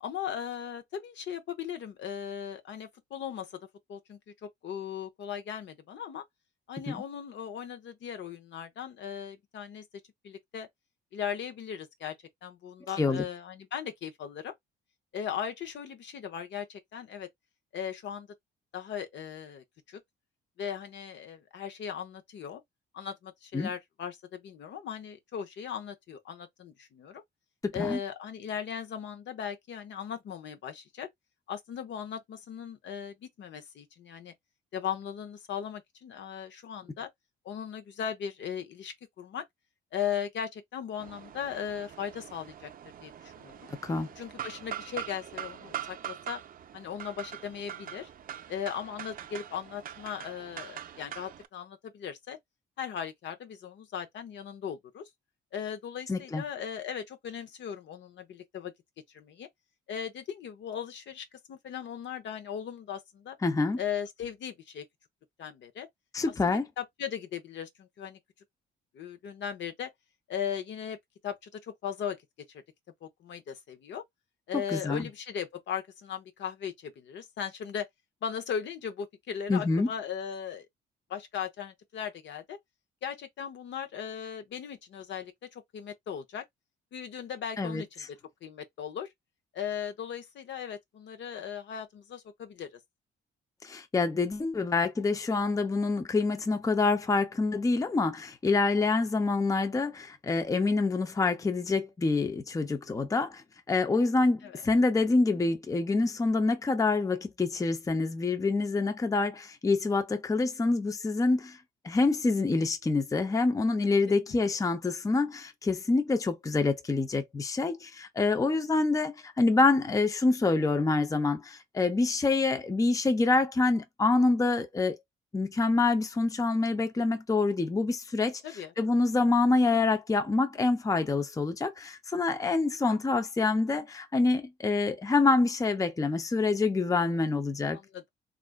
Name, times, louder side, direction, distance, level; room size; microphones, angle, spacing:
voice 1, 0.0-3.5 3.9-6.2 6.7-9.8 10.2-10.7 11.1-12.2 12.4-14.5 15.1-17.3 17.7-18.3 18.7-20.0 20.6-22.6 22.9-27.2 27.7-31.1 31.5-34.3 34.7-37.1 37.4-39.4 39.9-42.7 43.0-43.7 44.2-46.4 46.7-48.1 48.5-52.4 52.8-55.1 55.5-58.7 59.1-59.5 59.9-63.4 63.8-64.8 65.4-65.9 66.4-68.2 68.9-69.9 70.3-71.0 71.2-72.2 72.5-72.6 73.0-74.0 74.5-77.9 78.2-80.7 81.1-82.6 83.0-86.4 86.9-88.1 88.4-89.1 89.5-92.8 104.4-104.6 114.3-114.4 128.4-128.7 132.9-133.0 137.7-138.1, left 8 dB, 65° left, 0.8 m, -38 dB
voice 2, 27.6-28.0 43.8-44.1 56.1-56.4 63.4-63.8 66.1-66.6 74.7-75.0 79.5-79.9 87.6-87.8 93.6-111.6 111.8-125.0 125.3-128.4 128.8-137.8, left 3 dB, 15° left, 0.5 m, -26 dB
sound 1, 41.0-51.5, right 10 dB, 45° right, 0.4 m, -43 dB
3.3 x 2.5 x 2.2 m
cardioid pair, 90°, 20 cm